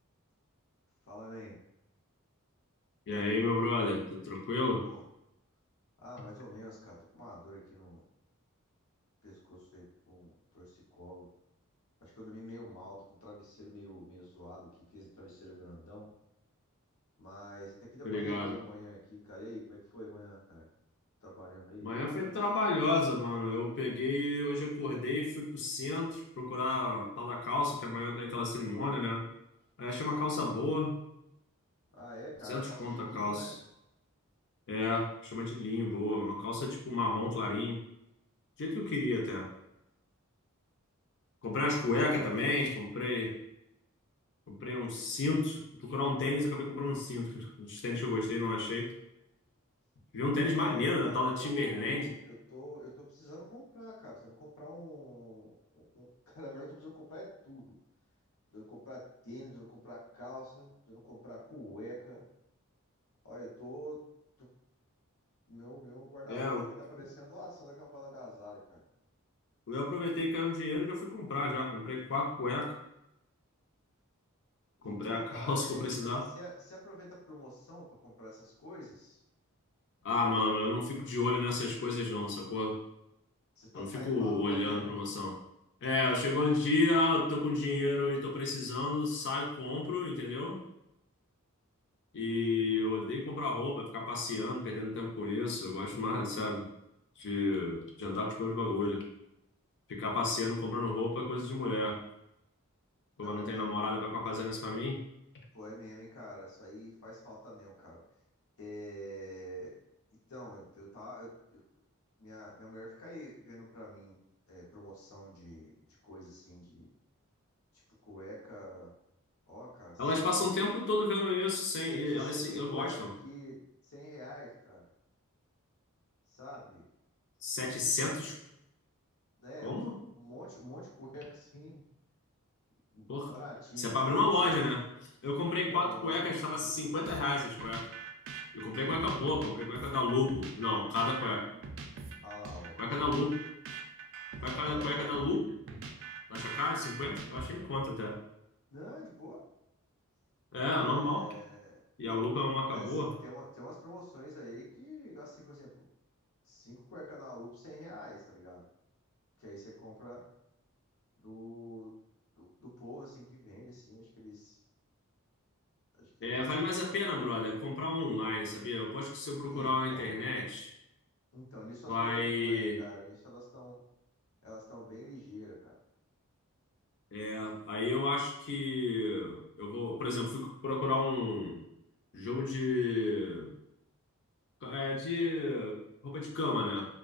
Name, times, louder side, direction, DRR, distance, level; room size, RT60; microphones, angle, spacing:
voice 1, 1.0-1.6 4.8-5.0 6.0-8.0 9.2-11.3 12.0-16.1 17.2-20.7 21.2-21.9 22.2-22.4 31.9-33.6 42.0-42.5 50.3-57.7 58.5-62.2 63.2-64.0 65.5-68.8 74.8-79.2 83.6-85.0 103.2-103.7 105.5-108.0 108.6-109.7 110.3-111.6 112.2-114.2 114.5-115.7 116.0-116.9 118.0-118.9 119.5-120.4 121.7-124.9 126.3-126.8 129.4-131.7 132.9-134.6 135.6-136.7 138.8-139.2 142.2-142.8 144.4-145.2 148.7-149.4 150.7-151.8 152.7-155.8 156.4-158.6 159.4-160.2 161.2-161.9 162.4-164.6 166.0-166.5 169.5-170.1 171.3-173.8 174.4-175.8, equal, 85° left, -4 dB, 0.7 m, -47 dB
voice 2, 3.1-4.8 18.0-18.5 21.8-29.2 29.8-30.9 32.5-33.5 34.7-37.8 38.6-39.5 41.4-43.3 44.6-48.9 50.1-52.1 66.3-66.6 69.7-72.8 74.8-76.2 80.0-82.8 83.7-85.3 85.8-90.6 92.1-96.7 97.2-99.0 99.9-102.0 103.2-105.0 120.0-123.1 127.4-128.3 129.6-129.9 133.1-133.3 133.8-134.8 135.2-137.9 138.5-141.4 142.8-143.4 144.4-145.4 146.3-148.1 150.5-151.2 152.0-153.1 166.2-170.7 171.9-172.8 177.1-181.6 182.1-183.5 184.6-186.9, left 3 dB, 55° left, 0 dB, 0.5 m, -32 dB
sound 1, 137.1-147.8, right 5 dB, 60° right, 0.3 m, -44 dB
2.3 x 2.2 x 2.4 m, 0.81 s
head